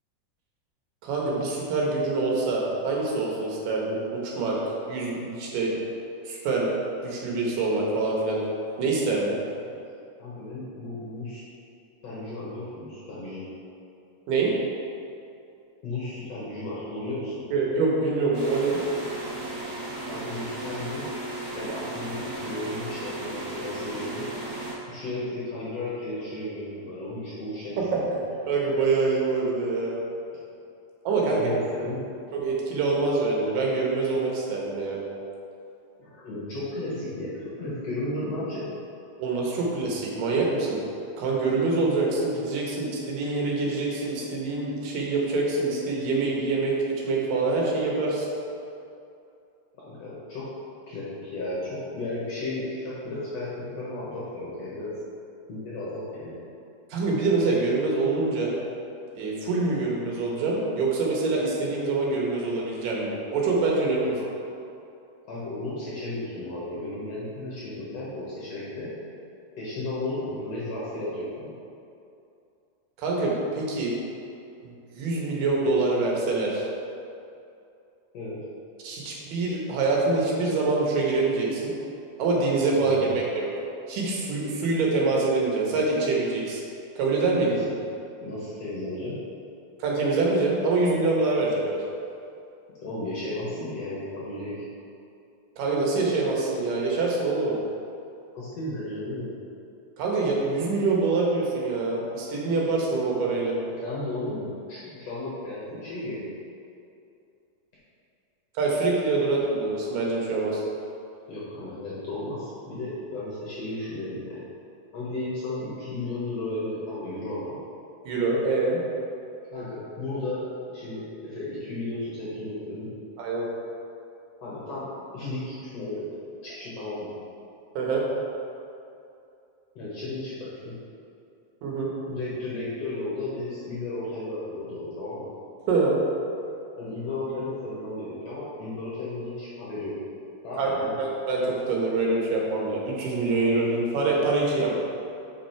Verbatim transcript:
Kanka bir süper gücün olsa hangisi olsun isterdin? Uçmak, yüz işte süper güçlü birisi olmak falan filan. Ne isterdin? Kanka benim bu muz, süper gücü var, biliyor musun? Muz süper gücü. Ney? Muz süper gücü var. Onu biliyor musun? Ee, Yok bilmiyorum. O ne? Kanka bu süper gücü böyle adamların yolunu düşürebiliyor. Mesela sevgilini düşürerek seni kandırarak yere düşürebiliyor. Böyle onu düşün, o uçacaksın. Kanka bayağı iyi bu arada ya. Ama Sen kanka ne isterdin? çok etkili olmaz bence. Ben görünmez olmak isterdim ya. Kanka bu çok klasik ya. Çok klasik. Görünmez olup ne yapacaksın? Oğlum nasıl çok klasik? Manyak mısın? Kan görünmez olacaksın. Gideceksin, istediğin yere gireceksin, istediğin şeyi yapacaksın. İstediğin yemeği yemek, içmek falan her şeyi yaparsın. Kanka çok klasik ya. Çok yani bir şey çok klasik hayatımızdan ama azaltmayalım. Yani biraz filmleri azalt bence. Kanka bir de mesela görünmez olunca e, full mü görünmez olacağım? Yoksa mesela istediğim zaman görünmez olabileceğim mi? O çok bence önemli. Kanka onu seçemiyorsun bu arada. Görünmezliğini seçiyorsun sen o seçenekte. Seçtiğin zaman onu rastgele atıyorsun. Kanka peki yüz milyon dolar verseler Evet. hiçbir hayatında hiçbir zaman duşa giremeyeceksin. Ama denize falan Oo. girmek de yok. Hiç su, suyla temas edemeyeceksin. Sadece içebileceksin. Kabul eder miydin? Nasıl nasıl temizleneceğim? Kan temizlenmeyeceksin ama yüz milyon dolar verecekler. Oğlum yaşayamazsın ki yani kabul değil. Kanka nasıl yaşayamazsın ya? Yaşarsın oğlum. Nasıl temizleneceğim oğlum? Kanka ya yüz milyon dolar diyorsun ya. İstediğini yaparsın o parayla. E tamam da oğlum şu, şu anda hayatım şey mi? Kanka sürekli deodorant kullanırsın. Bence bir şey olmaz. Yok kanka hayatta olmaz. Bir de ben mesela şeyi düşünüyorum yani. Kanka diyelim sana üç yüz milyon euro verdiler, tamam mı? Euro ama. Euro. E. Kanka burada şimdi mesela iki yüz milyonsun, sen iki yüz yapıyordun. Aynen. Kanka tam fizik sınavı çıkışı, tamam mı? Hı hı. Yani çıkın çıkarsın. Hı hı. Rektör, rektör de orada, bir de İlber Ortaylı var orada, tamam mı? Hı. Hani İlber Ortaylı'ya sorman gerekiyor ama İlber Ortaylı'nın hiç haberi yok. Tamam mı? Kanka ben, ben çok utanırım öyle bir şey yapmam ya. üç yüz milyon euro. Para, para için yapmam.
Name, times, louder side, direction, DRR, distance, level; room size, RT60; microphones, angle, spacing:
voice 1, 1.0-4.6 4.9-5.7 6.3-6.7 7.0-8.4 8.8-9.4 14.3-14.5 17.5-18.8 28.5-30.0 31.0-31.6 32.3-35.0 39.2-40.8 41.2-46.7 47.0-48.3 56.9-58.5 59.2-64.2 73.0-74.0 74.6-76.7 78.8-81.7 82.2-83.5 83.9-86.6 87.0-87.6 89.8-91.8 95.6-97.6 100.0-103.6 108.6-110.6 118.1-118.8 123.2-123.4 127.8-128.0 131.6-131.9 135.7-136.0 140.6-140.7 141.0-144.8, right 3 dB, 75° right, -3 dB, 2.7 m, -25 dB
voice 2, 10.2-11.4 12.0-13.5 15.8-17.4 20.1-21.1 21.6-24.3 24.9-28.3 31.3-32.0 36.0-38.6 49.7-50.4 50.9-54.9 55.5-56.4 64.0-64.3 65.3-68.9 69.6-71.5 78.1-78.4 82.7-83.1 87.4-87.8 88.2-89.2 92.8-94.6 98.3-99.3 103.8-106.2 111.3-114.4 114.9-117.6 119.5-120.4 120.7-122.9 124.4-124.8 125.1-126.1 126.4-127.1 129.8-130.3 130.6-130.7 132.1-135.3 136.8-139.9 140.4-140.9, left 2 dB, 60° left, -8 dB, 2.0 m, -34 dB
sound 1, 18.3-24.7, right 1 dB, 50° right, 2.3 m, -35 dB
6.0 x 5.5 x 4.4 m, 2.6 s
omnidirectional pair, 4.0 m